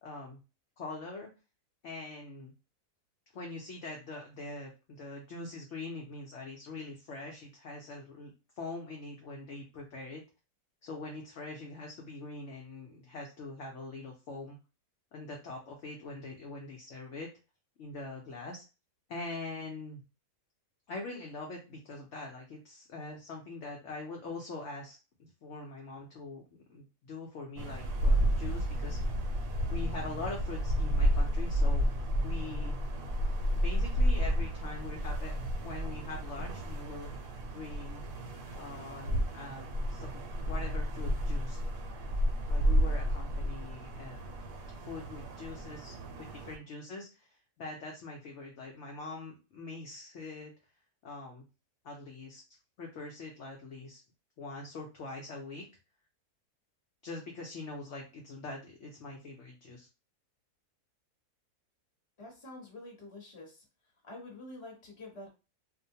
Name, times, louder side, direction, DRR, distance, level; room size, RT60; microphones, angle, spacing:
voice 1, 0.0-0.4 0.8-1.3 1.8-2.5 3.3-8.3 8.6-10.2 10.8-14.6 15.1-17.3 17.8-18.6 19.1-20.0 20.9-26.4 26.7-29.0 29.7-32.7 33.5-37.2 37.5-38.0 38.5-41.6 42.5-44.3 44.8-50.5 51.0-51.4 51.8-52.4 52.8-54.0 54.4-55.7 57.0-59.9, left 3 dB, 65° left, 0 dB, 0.8 m, -43 dB
sound 1, 27.6-46.6, equal, 75° right, 1.1 m, -31 dB
voice 2, 62.2-63.6 64.0-65.3, left 2 dB, 25° left, -1 dB, 0.9 m, -47 dB
2.6 x 2.1 x 2.7 m, 0.30 s
omnidirectional pair, 1.7 m